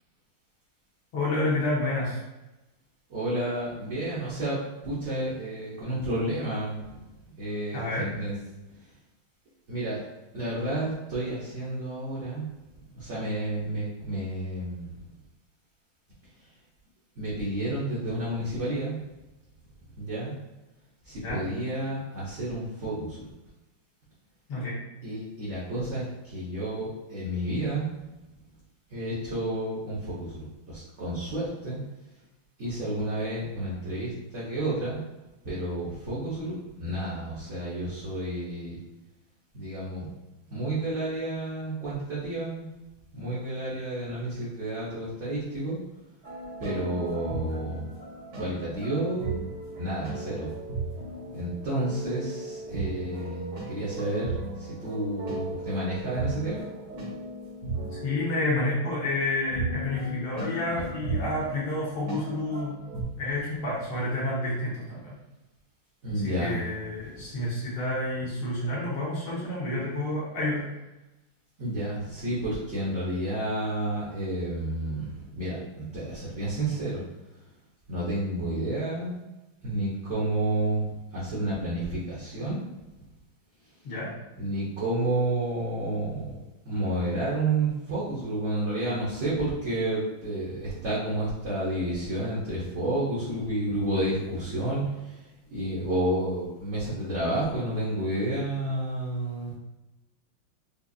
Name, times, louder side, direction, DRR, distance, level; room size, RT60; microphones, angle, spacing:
voice 1, 1.1-2.2 7.7-8.1 21.2-21.4 24.5-24.8 57.9-62.8 63.2-65.2 66.2-70.6 83.8-84.1, left 2 dB, 85° left, -7 dB, 1.9 m, -29 dB
voice 2, 3.1-4.6 4.8-7.0 7.4-8.3 9.7-10.0 10.3-12.4 12.9-14.9 17.1-19.0 20.0-20.3 21.0-23.2 25.0-27.9 28.9-31.8 32.6-35.0 35.4-38.8 39.5-40.1 40.5-42.7 43.1-45.8 46.6-47.9 48.4-49.4 49.8-50.5 51.3-54.3 54.6-56.7 60.7-60.8 66.0-66.6 67.0-67.3 71.6-77.0 77.9-79.1 79.6-82.6 84.4-95.2 95.5-99.5, right 1 dB, 55° right, -9 dB, 0.8 m, -30 dB
sound 1, 46.2-63.0, right 2 dB, 75° right, 2.1 m, -36 dB
5.2 x 2.4 x 2.3 m, 1.0 s
omnidirectional pair, 2.3 m